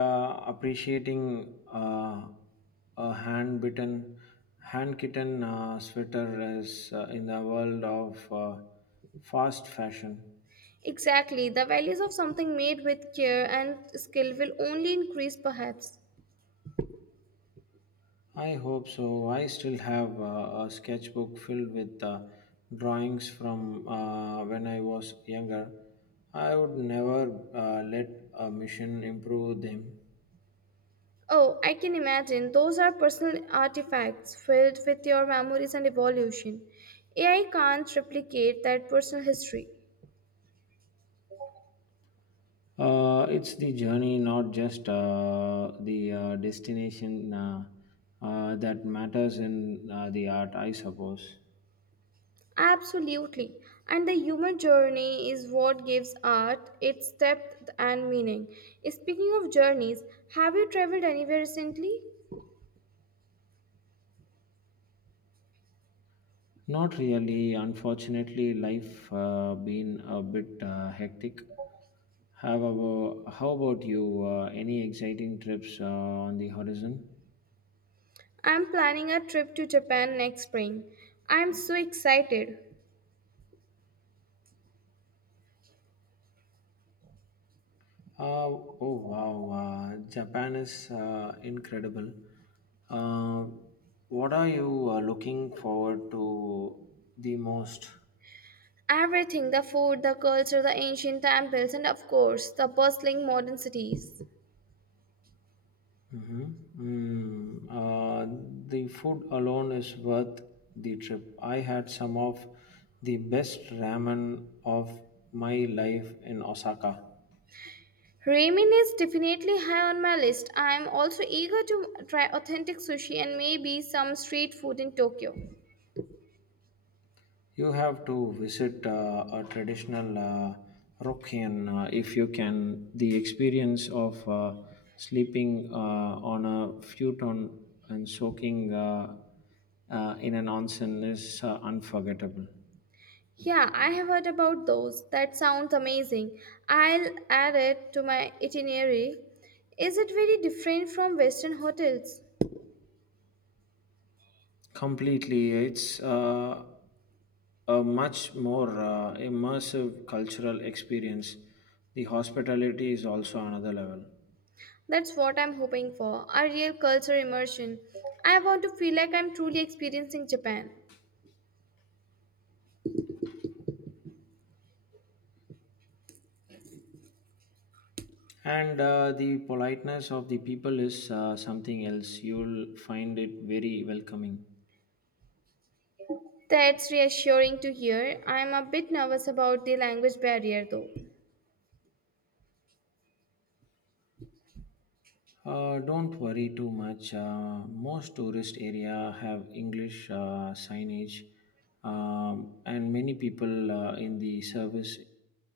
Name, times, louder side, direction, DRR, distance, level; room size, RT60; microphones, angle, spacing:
voice 1, 0.0-2.3 3.0-4.1 4.6-8.6 9.2-10.2 18.4-22.3 22.7-25.7 26.3-29.9 42.8-47.7 48.2-51.4 66.7-71.3 72.4-77.0 88.2-92.1 92.9-93.6 94.1-96.8 97.2-98.0 106.1-110.4 110.7-115.0 115.3-117.0 127.6-130.6 131.0-134.6 135.0-137.6 137.8-139.1 139.9-142.5 154.7-156.6 157.7-161.4 161.9-164.1 178.4-184.4 195.4-201.2 201.8-205.0, left 5 dB, 65° left, 12 dB, 1.6 m, -31 dB
voice 2, 10.8-15.7 31.3-39.6 41.3-41.5 52.6-53.5 53.9-57.4 57.8-60.0 60.3-62.0 62.3-62.4 71.6-71.7 78.4-80.8 81.3-82.5 98.2-98.4 98.9-104.1 117.5-117.8 118.2-125.5 126.0-126.1 143.4-149.2 149.8-152.0 164.6-170.7 172.8-173.0 173.7-173.8 176.5-176.8 186.0-186.2 186.5-191.1, right 5 dB, 25° right, 17 dB, 0.9 m, -27 dB
26.0 x 19.0 x 7.6 m, 0.86 s
cardioid pair, 95°, 37 cm